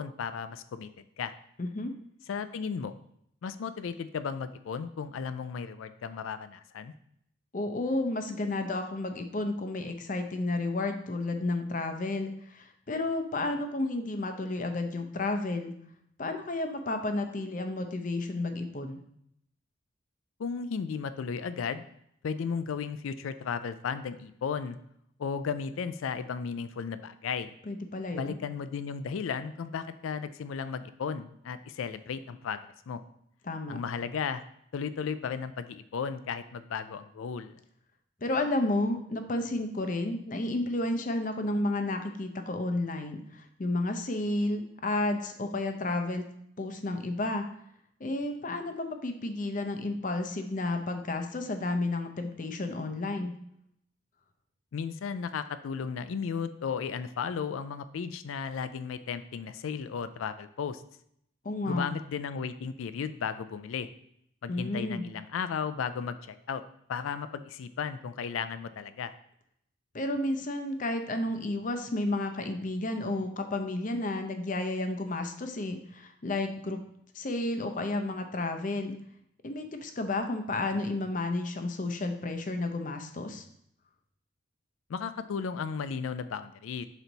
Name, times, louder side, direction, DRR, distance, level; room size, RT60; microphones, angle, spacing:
voice 1, 0.0-1.3 2.3-2.9 3.4-6.9 20.4-21.9 22.2-24.8 25.2-27.5 28.2-32.6 32.9-33.0 33.7-34.4 34.7-37.6 54.7-60.8 61.6-63.9 64.4-66.6 66.9-69.1 84.9-86.9, left 6 dB, 85° left, 12 dB, 0.4 m, -35 dB
voice 2, 1.6-1.9 7.5-15.7 16.2-19.0 27.7-28.4 33.5-33.8 38.2-46.3 46.6-47.5 48.0-53.3 61.4-61.9 64.5-65.0 69.9-76.8 77.1-79.0 79.4-83.4, left 2 dB, 40° left, 6 dB, 0.6 m, -31 dB
6.2 x 4.1 x 3.9 m, 0.73 s
head